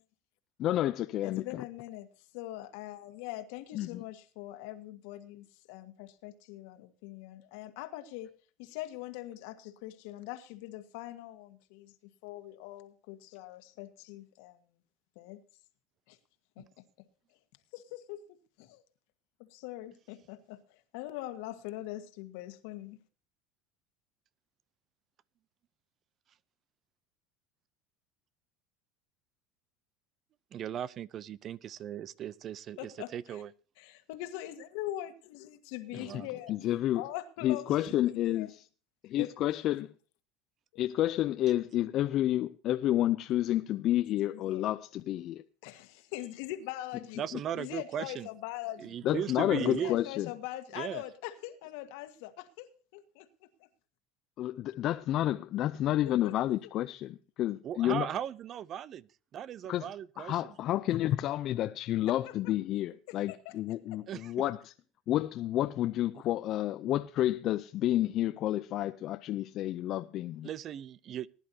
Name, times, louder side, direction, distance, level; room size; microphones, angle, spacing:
voice 1, 0.6-1.6 3.7-4.0 35.9-36.2 36.5-37.0 37.4-38.6 39.0-39.9 40.8-45.4 47.3-47.4 49.0-50.3 54.4-58.1 59.7-59.9 60.2-64.7 65.1-70.5, left 13 dB, 45° left, 0.5 m, -30 dB
voice 2, 1.2-8.3 8.6-11.9 12.2-14.6 15.1-15.4 16.1-16.2 16.6-16.8 17.7-18.8 19.4-23.0 32.8-33.4 33.8-36.5 36.9-38.5 39.2-39.3 44.3-44.7 45.6-47.2 47.6-48.9 49.6-52.7 52.9-53.3 56.2-56.3 62.2-62.5 63.3-63.5, left 15 dB, 75° left, 1.6 m, -42 dB
voice 3, 30.5-33.5 35.9-36.3 47.2-48.3 48.8-49.9 50.8-51.0 57.6-60.4 64.1-64.3 70.4-71.3, right 10 dB, 35° right, 0.5 m, -37 dB
20.0 x 11.0 x 2.8 m
cardioid pair, 145°, 0 cm